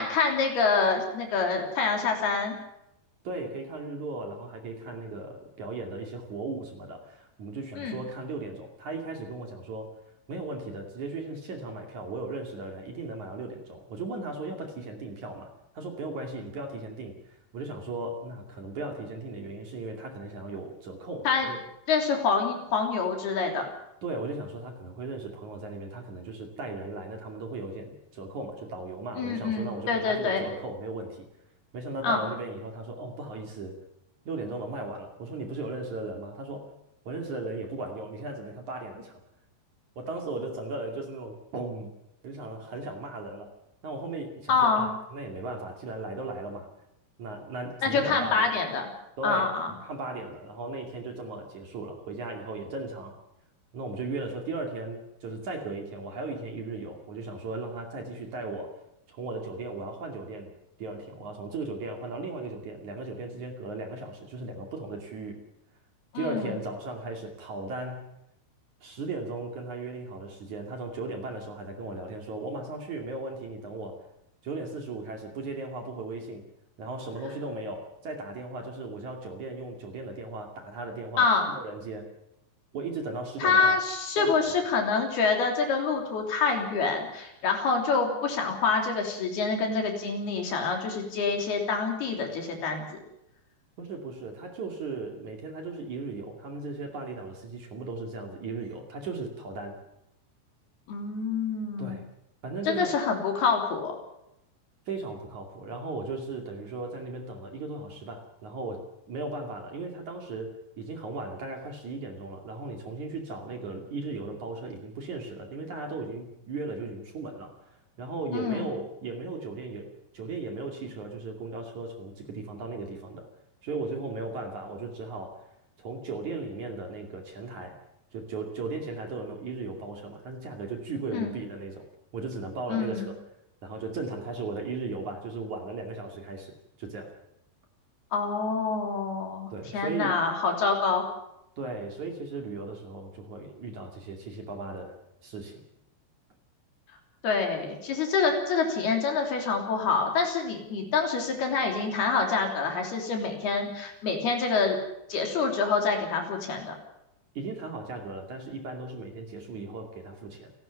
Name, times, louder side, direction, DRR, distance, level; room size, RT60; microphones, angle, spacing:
voice 1, 0.0-2.6 7.8-8.0 21.2-21.5 21.9-23.6 29.2-30.5 32.0-32.2 44.5-44.9 47.8-48.9 49.2-49.7 66.1-66.6 81.2-81.5 83.4-92.8 100.9-102.0 102.7-103.9 118.3-118.7 131.1-131.3 132.7-133.1 138.1-141.0 147.2-154.8 155.1-156.7, left 4 dB, 65° left, 3 dB, 5.2 m, -26 dB
voice 2, 3.2-9.9 10.3-17.2 17.5-21.6 24.0-31.3 31.7-33.8 34.3-36.7 37.1-39.2 40.0-41.9 42.2-43.5 43.8-46.7 47.2-48.5 49.2-49.5 49.8-53.2 53.7-58.8 59.1-60.5 60.8-65.4 66.1-68.1 68.8-74.0 74.4-76.4 76.8-82.1 82.7-83.7 84.2-84.5 93.8-99.8 101.8-102.1 102.4-103.0 104.9-123.3 123.6-125.5 125.8-127.8 128.1-131.8 132.1-133.2 133.6-137.1 139.5-140.2 141.6-145.0 145.2-145.6 157.4-160.5, right 3 dB, 50° right, 3 dB, 3.5 m, -37 dB
29.5 x 12.5 x 7.2 m, 0.84 s
omnidirectional pair, 5.1 m